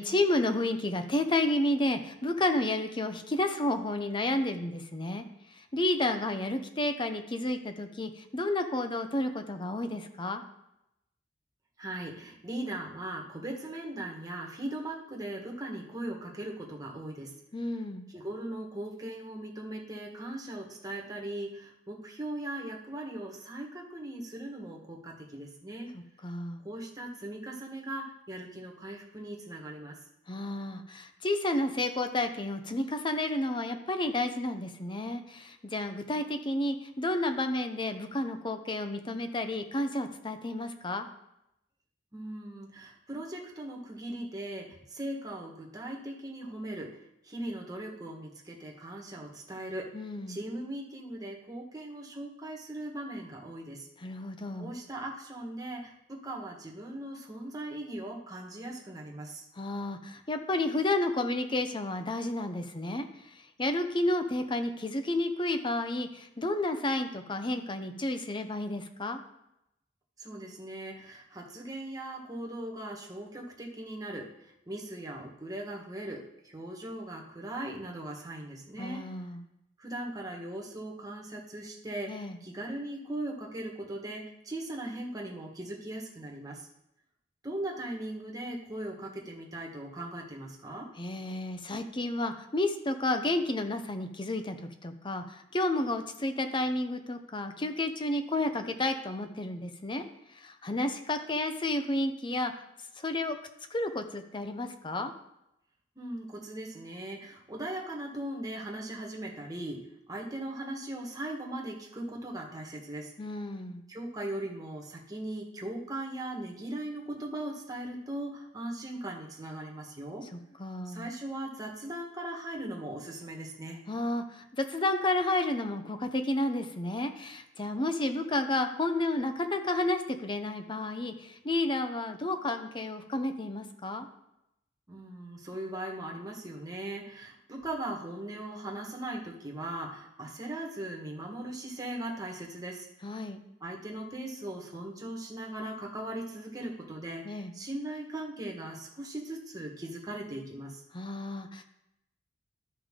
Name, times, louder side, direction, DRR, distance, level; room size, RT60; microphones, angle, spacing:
voice 1, 0.0-5.2 5.6-10.4 17.5-18.1 26.2-26.6 30.3-41.1 49.9-50.4 54.0-54.7 59.6-63.1 63.6-69.2 78.8-79.4 82.1-82.4 91.0-100.0 100.3-102.5 103.0-103.4 103.7-105.1 113.2-113.8 120.3-121.1 123.9-134.1 143.0-143.4 147.2-147.5 150.9-151.6, left 2 dB, 30° left, 8 dB, 0.7 m, -31 dB
voice 2, 11.8-17.3 18.1-25.9 26.6-30.0 42.1-49.9 50.3-53.9 54.5-59.4 70.2-76.2 76.5-79.0 79.8-86.7 87.4-90.9 105.9-113.1 113.9-120.3 120.8-123.8 134.9-142.9 143.6-150.8, right 1 dB, 20° right, -1 dB, 1.5 m, -39 dB
13.0 x 5.2 x 3.7 m, 0.84 s
head